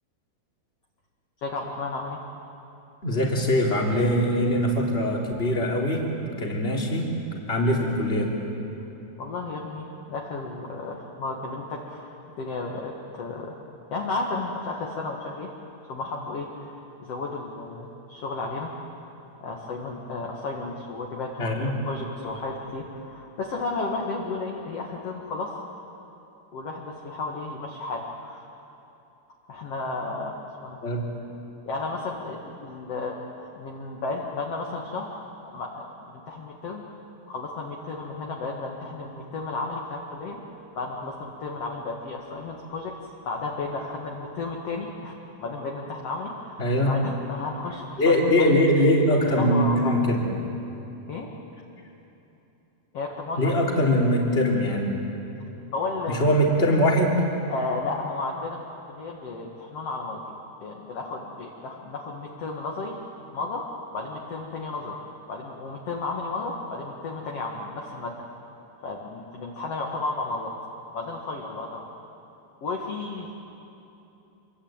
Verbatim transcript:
ازيك يا عبد الرحمن عامل ايه؟ ازيك يا سيف؟ عامل ايه؟ ايه لنا فترة كبيرة قوي ما اتكلمناش. عامل ايه في الكلية؟ والله يا ابني آخر آه، مرة كلمتك الدنيا بقت آه، يعني أنا عارف إن إحنا في آخر السنة ومش عارف إيه، بس هما حبوا إيه يزودوا ال- الشغل علينا. assignment آه، assignments وواجبات ايوه. وبروجكتس وحاجات كتير. بس فاهم الواحد إيه بيقول إيه، هي آخر ترم خلاص، والواحد بس بيحاول إيه يمشي حاله. إحنا اسمه ده، طب يعني أنا مثلا ال- ال- من بقال- بقالنا مثلا شهر مع- بنمتحن ميد ترم. خلصنا الميد ترم من هنا بقينا نمتحن الميد ترم العملي بتاع الكلية. بعد ما خلصنا الميد ترم العملي بقى فيه assignments projects، بعدها بقينا خدنا الميد ترم التاني بعدين بقينا نمتحن عملي. ايوه. بعدين هنخش في ليه الفاينل ليه بقى. ليه ليه اكتر من لهوي ميد ورا ترم بعض. كده؟ ايه؟ ايه اكتر مدة؟ ليه اكتر من ميد ترم يعني؟ هو مش هو ال ميد ترم واحد؟ آه لا، هو عندنا في الكلية ب- بيمتحنونا على مرتين. ب- بناخد بناخد بناخد ميد ترم نظري مرة، وبعدين ميد ترم تاني نظري، وبعدين وميد ترم عملي مرة، وبعدين ميد ترم تاني عملي نفس المادة. فالامتحان يعتبر أربع مرات، وبعدين الفاينل بعدها. وفي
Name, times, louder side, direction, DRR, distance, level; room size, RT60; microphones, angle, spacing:
voice 1, 1.4-2.2 9.2-13.5 13.9-15.5 15.9-18.7 19.4-25.5 26.5-28.5 29.5-30.8 31.7-33.1 33.4-36.9 37.3-40.4 40.8-42.9 43.2-45.1 45.4-48.5 49.2-49.9 51.1-51.3 52.9-53.5 55.7-56.2 57.5-58.6 58.9-60.2 60.6-62.9 63.3-63.6 63.9-65.0 65.3-68.1 68.8-70.5 70.9-71.9 72.6-73.3, left 3 dB, 45° left, -1 dB, 2.2 m, -33 dB
voice 2, 3.0-7.1 7.5-8.3 21.4-21.7 30.8-31.1 46.6-46.9 48.0-50.2 53.4-54.9 56.1-57.2, equal, 15° left, -1 dB, 3.1 m, -22 dB
27.0 x 23.5 x 9.0 m, 2.9 s
omnidirectional pair, 4.8 m